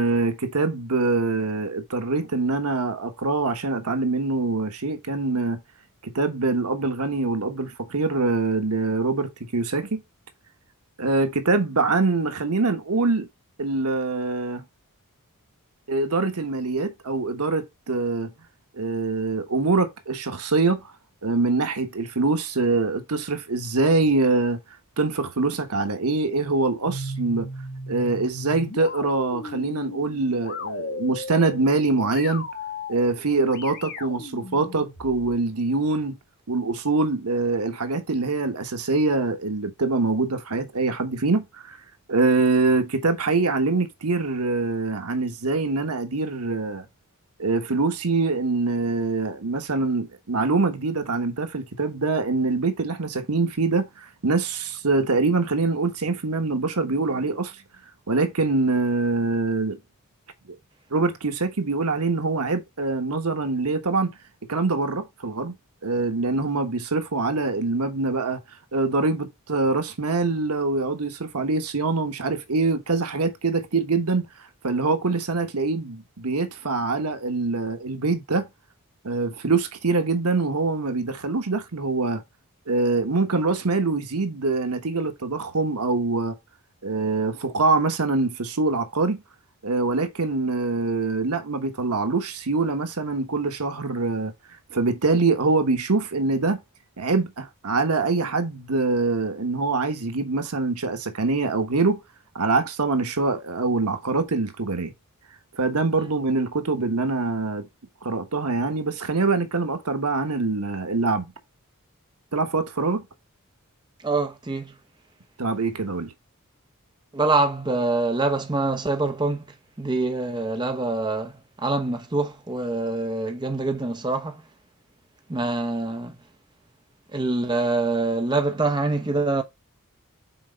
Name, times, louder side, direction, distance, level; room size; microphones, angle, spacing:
voice 1, 0.0-5.6 6.0-10.0 11.0-13.3 13.6-14.6 15.9-18.3 18.7-20.8 21.2-24.6 25.0-27.5 27.9-32.5 32.9-36.2 36.5-41.8 42.1-46.9 47.4-57.6 58.1-59.8 60.9-64.1 64.5-65.5 65.8-68.4 68.7-78.5 79.0-82.2 82.7-86.3 86.8-89.2 89.6-94.3 94.7-96.6 97.0-102.0 102.3-104.9 105.5-107.7 108.0-111.3 112.3-113.0 115.4-116.1, right 3 dB, 85° right, 1.2 m, -24 dB
sound 1, 26.8-35.4, left 2 dB, 50° left, 1.2 m, -36 dB
voice 2, 114.0-114.7 117.1-119.4 119.8-121.3 121.6-124.4 125.3-126.1 127.1-129.4, right 3 dB, 20° right, 0.7 m, -25 dB
6.2 x 4.4 x 5.1 m
head